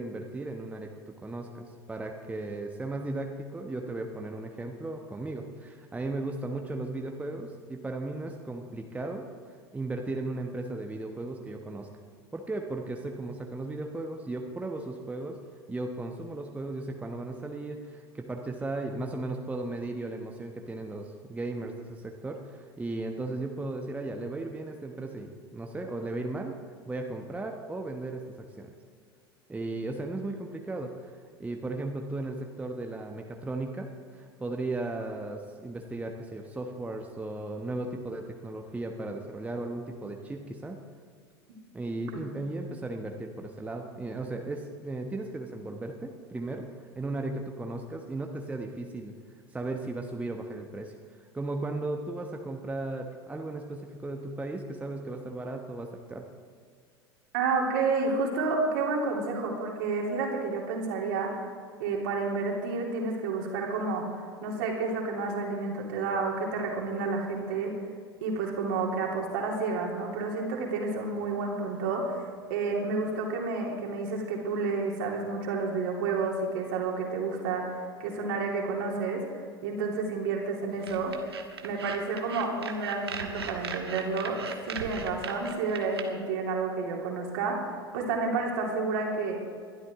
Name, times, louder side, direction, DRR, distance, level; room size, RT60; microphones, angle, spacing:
voice 1, 0.0-9.3 9.7-11.9 12.3-15.4 15.7-26.5 26.8-28.2 28.6-28.7 29.5-40.8 41.7-46.7 46.9-49.1 49.5-51.0 51.3-56.2, right 2 dB, 10° right, 2 dB, 1.1 m, -36 dB
voice 2, 57.3-61.4 61.8-67.7 68.2-72.2 72.5-89.4, right 4 dB, 60° right, -1 dB, 3.2 m, -30 dB
sound 1, 80.8-86.0, right 5 dB, 75° right, 1.3 m, -38 dB
21.0 x 12.0 x 3.7 m, 2.1 s
figure-of-eight pair, 80°, 13 cm